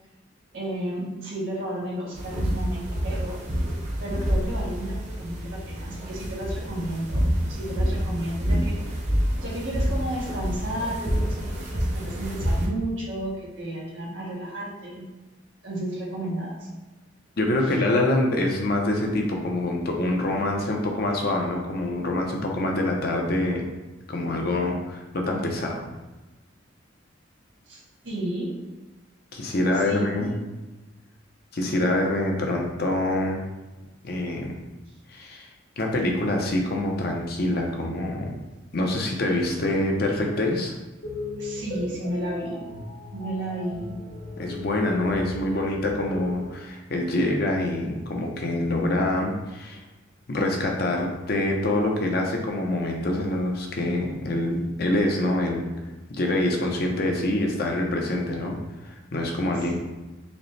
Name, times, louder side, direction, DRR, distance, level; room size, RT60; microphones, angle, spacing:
voice 1, 0.5-3.4 4.0-8.8 9.4-15.0 15.6-16.7 17.6-17.7 27.7-28.5 29.7-30.3 41.4-42.6 43.1-43.9, right 1 dB, 75° right, -4 dB, 1.3 m, -32 dB
sound 1, 2.1-12.7, equal, 35° right, 0.6 m, -27 dB
voice 2, 17.4-23.6 24.1-25.8 29.3-30.3 31.5-33.4 34.0-34.5 35.1-35.5 35.8-38.3 38.7-40.7 44.4-49.8 50.3-55.7 56.1-59.8, left 1 dB, 50° left, 1 dB, 0.6 m, -25 dB
sound 2, 41.0-46.4, left 2 dB, 65° left, 1.3 m, -37 dB
5.0 x 2.1 x 3.2 m, 1.1 s
head